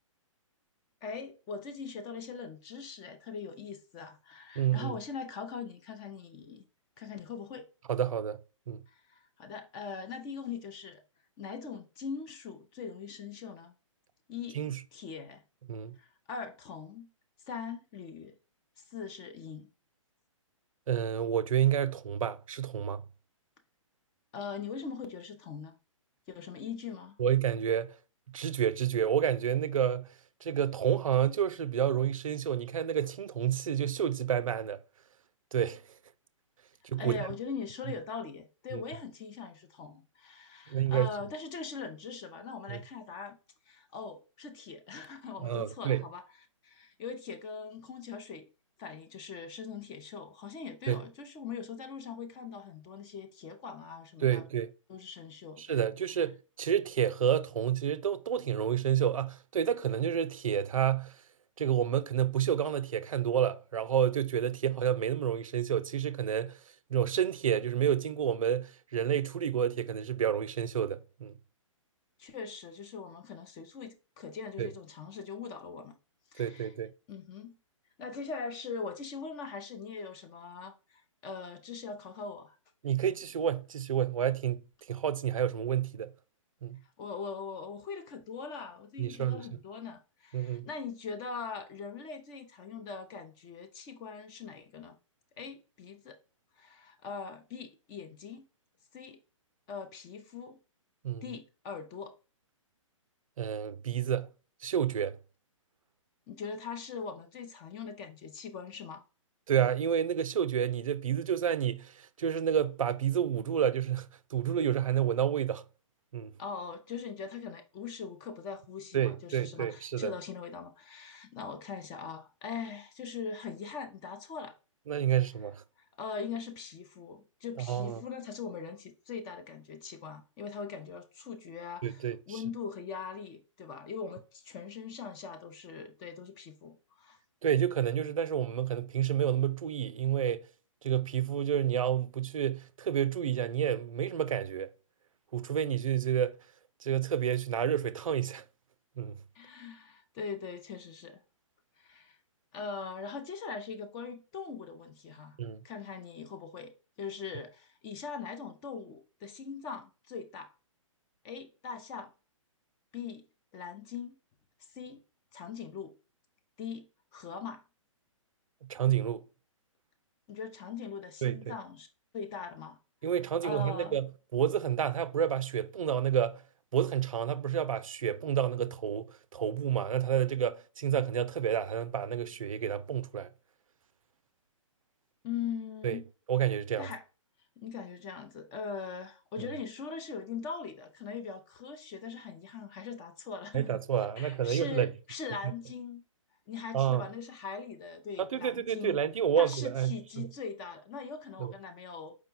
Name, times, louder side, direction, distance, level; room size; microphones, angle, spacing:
voice 1, 1.0-6.6 7.0-7.7 8.9-11.0 11.4-13.7 14.3-14.6 14.9-15.4 16.0-17.1 17.5-18.4 18.8-19.7 24.3-25.8 26.3-27.2 37.0-43.4 43.7-46.2 46.6-48.4 48.8-54.4 54.9-55.9 72.2-75.9 76.3-76.7 77.1-77.5 78.0-80.7 81.2-82.6 87.0-95.0 95.4-96.2 96.6-98.5 98.9-99.2 99.7-100.6 101.2-102.1 106.3-109.0 116.4-124.5 126.0-137.2 149.3-151.2 151.8-152.2 152.5-155.4 155.6-156.7 157.0-160.5 161.2-162.1 162.9-163.2 163.5-164.2 164.7-165.0 165.3-165.9 166.6-166.8 167.1-167.6 170.3-171.9 172.1-172.8 173.4-174.0 185.2-186.0 186.8-187.0 187.6-193.8 194.2-196.0 196.5-199.0 199.4-202.1, left 6 dB, 25° left, 0.6 m, -41 dB
voice 2, 4.6-5.0 7.9-8.4 8.7-8.8 14.5-14.8 15.7-16.0 20.9-23.0 27.2-28.0 28.3-30.1 30.4-34.8 35.5-35.8 36.8-37.3 38.7-38.8 40.7-41.1 42.7-42.8 45.4-46.0 50.9-51.0 54.2-54.7 55.6-61.2 61.6-66.6 66.9-71.4 74.6-74.7 76.4-76.9 82.8-84.6 84.9-86.1 86.6-86.8 89.0-89.4 90.3-90.7 101.0-101.2 103.4-104.3 104.6-105.2 109.5-115.6 116.1-116.3 118.9-120.1 124.9-125.6 127.6-128.0 131.8-132.4 137.4-140.5 140.8-144.7 145.3-146.3 146.8-148.4 149.0-149.2 155.4-155.6 168.6-169.2 171.2-171.5 173.0-176.4 176.7-183.3 185.8-186.0 186.3-186.9 189.4-189.5 193.5-194.9 196.7-197.1 198.2-200.3 201.4-201.5, right 9 dB, 90° right, 0.4 m, -29 dB
4.7 x 2.2 x 3.9 m
hypercardioid pair, 140°, 17 cm